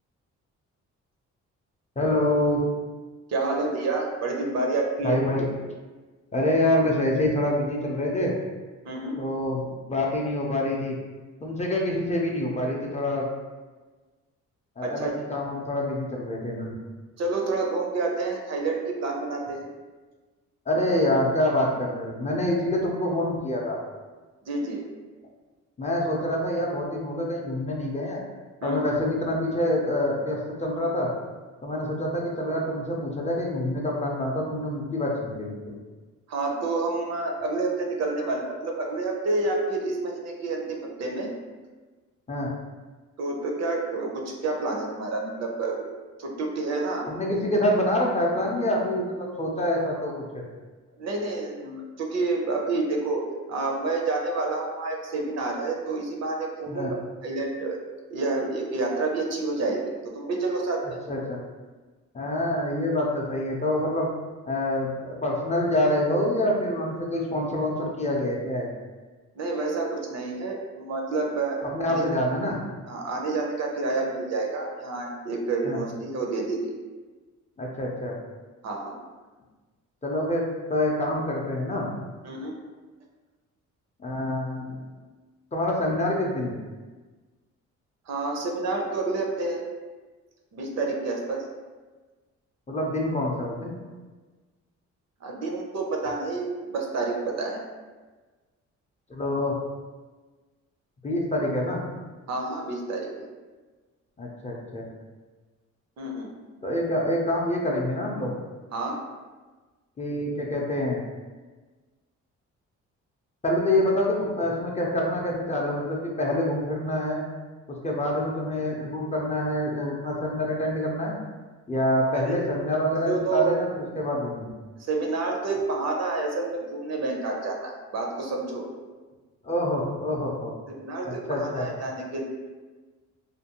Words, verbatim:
Hello. क्या हाल है भैया? बड़े दिन बाद याद किए। हाय भाई। अरे यार बस ऐसे ही थोड़ा बिजी चल रहे थे हम्म हम्म। तो बात ही नहीं हो पा रही थी। तुमसे क्या किसी से भी नहीं हो पा रही थी। थोड़ा ऐसा अच्छा, था कि कामों में थोड़ा बिजी चल रहे थे। हाँ। चलो थोड़ा घूम के आते हैं, थाईलैंड की प्लान बनाते हैं। अरे यार क्या बात कर रहे हो, मैंने इसीलिए तुमको फोन किया था। जी जी। मैं सोच रहा था यार बहुत दिन हो गए कहीं घूमने नहीं गए हैं। और हम्म मैं हम्म। वैसे भी इतना पीछे अ, व्यस्त चल रहा था। तो मैंने सोचा था कि चलो यार तुमसे पूछा जाए, कहीं घूमने का प्लान बना था, तुमने उनकी बात छीन ले बिल्कुल। हाँ तो हम अ, अगले हफ्ते निकलने वाले, मतलब अगले हफ्ते या फिर इस महीने के अंतिम हफ्ते में। हाँ। तो तो क्या कुछ क्या प्लान है तुम्हारा, मतलब अ, छुट्टी उट्टी है ना? तुमने किसी के साथ बना रखा है प्लान या अभी मतलब सोचा है ऐसा तो कुछ है? नहीं नहीं, क्योंकि अभी देखो, अ, मैं जाने वाला हूँ, वहाँ एक सेमिनार है, तो इसी बहाने हाँ। घूमूंगा थाईलैंड। यह एक यात्रा भी अच्छी हो जाएगी, तो तुम भी चलो साथ में। अच्छा अच्छा। हाँ ये बात तो सही है। तो मतलब पर्सनल जा रहे हो या फिर वहां से कोई स्पॉन्सर वॉन्सर किया गया है, क्या है? नहीं वैसा कुछ नहीं है, मतलब अ, अपने आप आने से जाना है ना? हाँ, आने जाने का किराया मिल जाएगा, यहाँ एक हाँ। यूनिवर्सिटी है वो दे देगी। अच्छा अच्छा। हाँ हाँ। चलो फिर तो एक काम करते हैं ना। हम्म हम्म। अ, तुम्हारा सेमिनार किस दिन है? हाँ सेमिनार तो अगले हफ्ते है, बीस तारीख के आसपास। मतलब दिन कौन सा है उस दिन? हाँ, दिन तो पता नहीं, बस तारीख पता है। चलो, बीस तारीख है ना? हाँ हाँ, बीस तारीख है। अच्छा अच्छा। हम्म हम्म। तो एक एक काम ये करेंगे ना हम लोग हाँ। कि क्या कहते हैं, पहले तो ये बता दो तुम इसमें क्या करना कैसे चाह रहे हो, मतलब कि पहले घूम फिरना है, उसके बाद में तुम्हें वो करना है, अपना सेमिनार अटेंड करना है, या अरे पहले सेमिनार वगैरह सुनो, निपटा लेना फिर उसके बाद घूमना? सेमिनार तो एक बहाना है, असल में घूमने बैंकॉक जाना है, बात को समझो। ओहो। ओहो हो। सेमिनार तो एक अच्छा बहाना अच्छा। है जाने के।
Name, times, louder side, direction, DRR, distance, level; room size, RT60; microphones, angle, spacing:
voice 1, 2.0-2.6 5.0-5.5 6.3-8.3 9.2-11.0 11.4-13.3 14.8-16.8 20.7-23.8 25.8-28.2 28.6-31.1 31.6-35.8 42.3-42.5 47.1-50.4 56.7-56.9 61.1-61.4 62.1-64.1 64.5-68.7 71.6-72.6 75.6-75.8 77.6-78.1 80.0-81.9 84.0-84.8 85.5-86.6 92.7-93.8 99.1-99.6 101.0-101.9 104.2-104.9 106.6-108.3 110.0-111.0 113.4-117.3 117.7-121.1 121.7-124.5 129.4-130.5 131.0-131.7, left 1 dB, 25° left, -2 dB, 0.5 m, -26 dB
voice 2, 3.3-5.2 8.9-9.2 14.8-15.1 17.2-19.7 24.5-24.8 28.6-28.8 36.3-41.4 43.2-45.9 46.2-47.1 51.0-56.9 57.2-57.8 58.1-61.0 69.4-71.6 71.9-72.1 72.9-76.8 78.6-79.0 82.2-82.6 88.1-89.6 90.5-91.5 95.2-97.6 102.3-103.1 106.0-106.3 108.7-109.0 122.1-122.4 123.1-123.5 124.8-128.7 130.7-132.2, right 3 dB, 60° right, 1 dB, 0.6 m, -29 dB
2.5 x 2.2 x 2.8 m, 1.3 s
cardioid pair, 90°, 30 cm